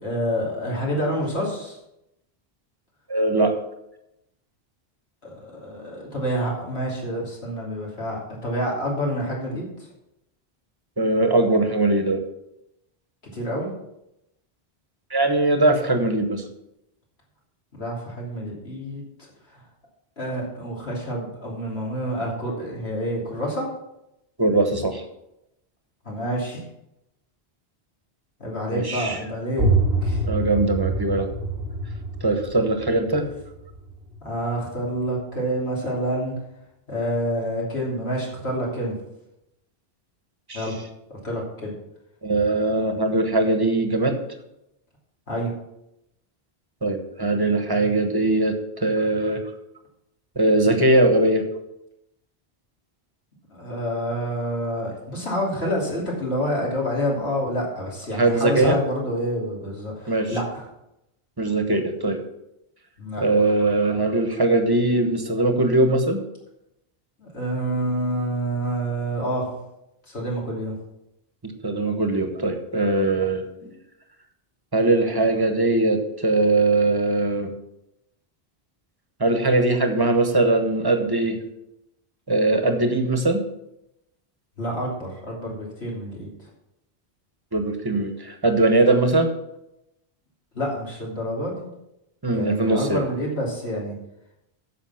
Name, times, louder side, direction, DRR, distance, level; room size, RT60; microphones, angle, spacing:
voice 1, 0.0-1.8 5.2-9.7 13.3-13.7 17.7-19.0 19.5-19.6 20.2-23.7 26.0-26.6 28.4-29.7 30.0-30.2 34.2-36.4 36.9-38.9 40.5-40.7 41.1-41.7 45.3-45.5 53.5-60.6 63.0-63.2 67.2-69.5 70.1-70.8 84.6-86.3 90.5-91.7 92.3-94.0, equal, 75° left, -3 dB, 3.3 m, -28 dB
voice 2, 3.1-3.6 11.0-12.2 15.1-16.4 24.4-25.0 28.7-29.2 30.3-31.3 32.2-33.2 40.5-40.7 42.2-44.2 46.8-49.4 50.3-51.4 58.2-58.8 60.1-60.3 61.4-62.2 63.2-66.2 71.4-73.4 74.7-77.5 79.2-81.4 82.3-83.4 87.5-89.3 92.2-93.0, right 2 dB, 20° right, 6 dB, 1.2 m, -21 dB
sound 1, 29.6-35.2, right 2 dB, 80° right, 1.3 m, -26 dB
10.0 x 7.0 x 5.8 m, 0.86 s
omnidirectional pair, 1.1 m